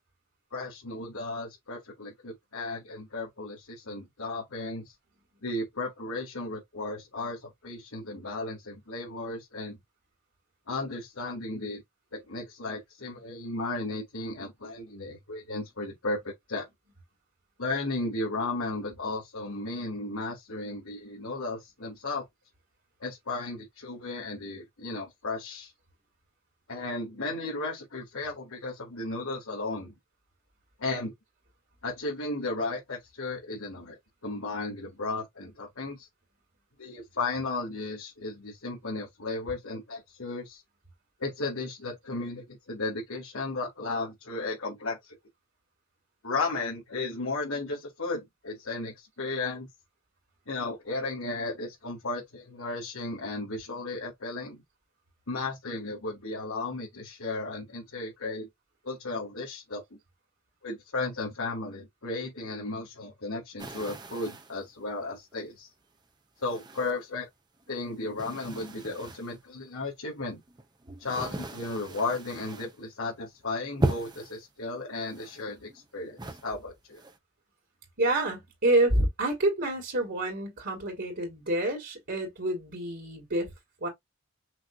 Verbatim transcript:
Fresh noodles, perfectly cooked egg, and carefully seasoned toppings. The preparation requires hours of patience in balancing flavors and understanding the techniques like simmering, marinating, and blending the ingredients for the perfect depth. Learning the ramen but also mean mastering the noodles themselves, inspiring the chewy and the you know fresh. And many recipes fail because of the noodles alone. And achieving the right texture is an art, combined with the broth and toppings. The final dish is the symphony of flavors and textures. It's a dish that communicates the dedication that love to a complexity. Ramen is more than just a food. It's an experience. You know, eating it is comforting, nourishing, and visually appealing. Mastering it would be allow me to share and integrate cultural dish that with friends and family, creating an emotional connection through a food as well as taste. So perfecting the ramen would be the ultimate culinary achievement. Challenging, rewarding, and deeply satisfying both as a skill and a shared experience. How about you? Yeah, if I could master one complicated dish, it would be beef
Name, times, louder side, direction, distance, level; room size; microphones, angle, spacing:
voice 1, 0.5-4.9 5.4-9.8 10.7-11.8 12.1-16.7 17.6-22.2 23.0-25.7 26.7-30.0 30.8-31.1 31.8-36.1 36.8-40.6 41.2-45.2 46.2-49.7 50.5-54.6 55.3-58.5 58.8-60.0 60.6-65.7 66.4-67.3 67.7-70.4 71.0-77.0, left 3 dB, 90° left, 2.4 m, -35 dB
sound 1, 63.6-64.7 65.3-65.4 66.4-67.3 67.6-69.4 70.1-72.8 73.1-73.4 73.8-74.4 75.1-75.9 76.2-77.2, right 1 dB, 20° right, 0.8 m, -37 dB
voice 2, 78.0-83.5 83.8-83.9, right 1 dB, 55° right, 2.5 m, -28 dB
6.1 x 3.1 x 2.8 m
head